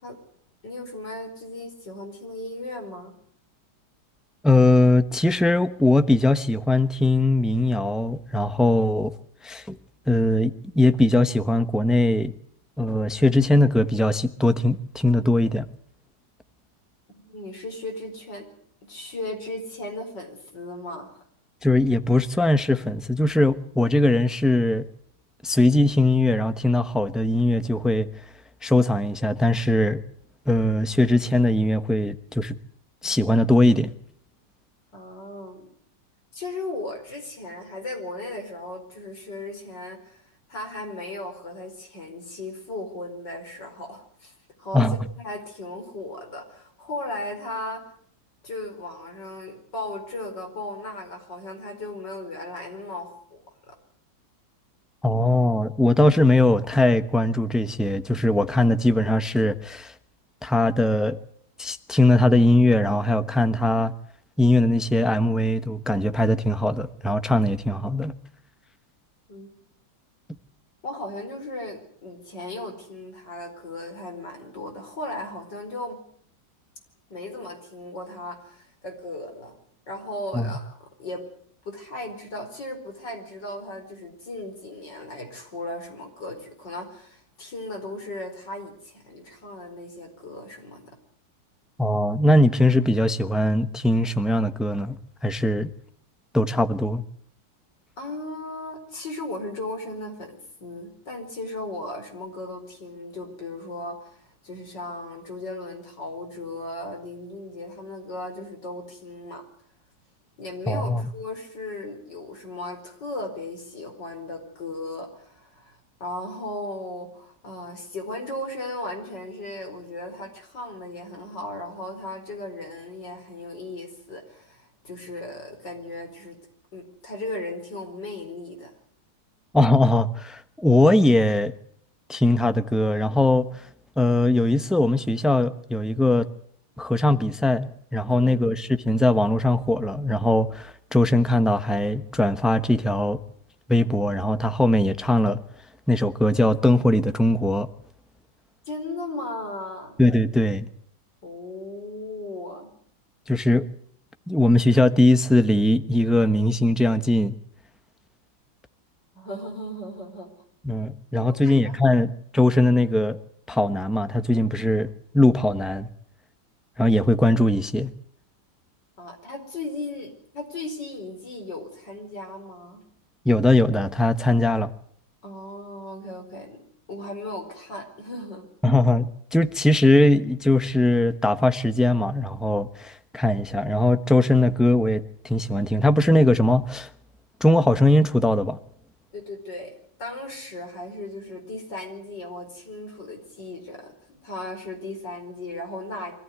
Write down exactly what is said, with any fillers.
那你有什么最近喜欢听的音乐吗？呃，其实我比较喜欢听民谣，然后呃也比较喜欢国内呃薛之谦的歌，比较喜多听听的多一点。你是薛之谦、薛之谦的粉丝吗？就是也不算是粉丝，就是我这个人是随机听音乐，然后听到好的音乐就会收藏一下，但是呃薛之谦的音乐会就是喜欢的多一点。哦，其实我之前还在国内的时候，就是薛之谦，他还没有和他前妻复婚的时候，然后其实啊。还挺火的。后来他就网上爆这个爆那个，好像他就没有原来那么火了。哦，我倒是没有太关注这些，就是我看的基本上是他的听了他的音乐，然后还有看他音乐的那些 M V，都感觉拍的挺好的，然后唱的也挺好的。嗯。我好像就是以前有听他的歌还蛮多的，后来好像就没怎么听过他的歌了，然后呃哦也不太知道，其实不太知道他就是近几年来出了什么歌曲，可能听的都是他以前唱的那些歌什么的。哦，那你平时比较喜欢听什么样的歌呢？还是都差不多？啊，其实我是周深的粉丝，但其实我什么歌都听，就比如说，就是像周杰伦、陶喆、林俊杰他们的歌，就是都听嘛，也没有哦说是有什么特别喜欢的歌。然后，呃，喜欢周深完全是我觉得他唱的也很好，然后他这个人也很有意思，就是感觉就是，嗯，他这个人挺有魅力的。哦，我也听他的歌，然后呃，有一次我们学校有一个合唱比赛，然后那个视频在网络上火了，然后周深看到还转发这条微博，然后他后面也唱了那首歌叫《灯火里的中国》。真的吗？对对对，哦，就是我们学校第一次离一个明星这样近。嗯，然后最近也看周深的那个跑男嘛，他最近不是录跑男，然后也会关注一些。啊，他最近他最新一季有参加吗？有的有的，他参加了。哦，OK OK，我还没有看。就其实就是打发时间嘛，然后看一下。然后周深的歌我也挺喜欢听，他不是那个什么《中国好声音》出道的吧？对对对，当时还是就是第三季，我清楚的记着，他好像是第三季，然后那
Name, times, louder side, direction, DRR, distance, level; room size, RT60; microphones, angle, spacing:
voice 1, 0.6-3.1 17.1-18.5 18.9-21.2 34.9-35.7 36.3-40.2 40.5-47.9 48.4-53.4 53.7-53.8 69.3-69.6 70.8-76.0 77.1-79.6 79.9-81.3 81.7-90.8 98.0-100.3 100.6-109.4 110.4-126.4 126.7-128.7 138.1-138.4 148.7-150.0 151.2-152.7 159.1-160.3 161.2-161.8 169.0-172.8 175.2-176.6 176.9-178.4 189.1-189.7 190.0-196.1, left 2 dB, 65° left, 4 dB, 5.3 m, -36 dB
voice 2, 4.4-9.1 9.4-9.8 10.1-12.3 12.8-15.7 21.6-24.9 25.4-28.1 28.6-30.0 30.5-32.5 33.0-33.9 44.7-44.9 55.0-59.9 60.4-61.2 61.6-63.9 64.4-68.1 80.3-80.6 91.8-95.0 95.2-95.7 96.3-97.0 110.7-111.0 129.5-131.5 132.1-133.6 134.0-136.3 136.8-143.2 143.7-145.4 145.9-147.7 150.0-150.7 153.3-153.7 154.3-157.3 160.6-163.2 163.5-164.9 165.1-165.9 166.8-167.9 173.2-174.7 178.6-186.9 187.4-188.6, left 1 dB, ahead, 10 dB, 0.4 m, -20 dB
24.5 x 14.5 x 9.6 m, 0.64 s
omnidirectional pair, 2.0 m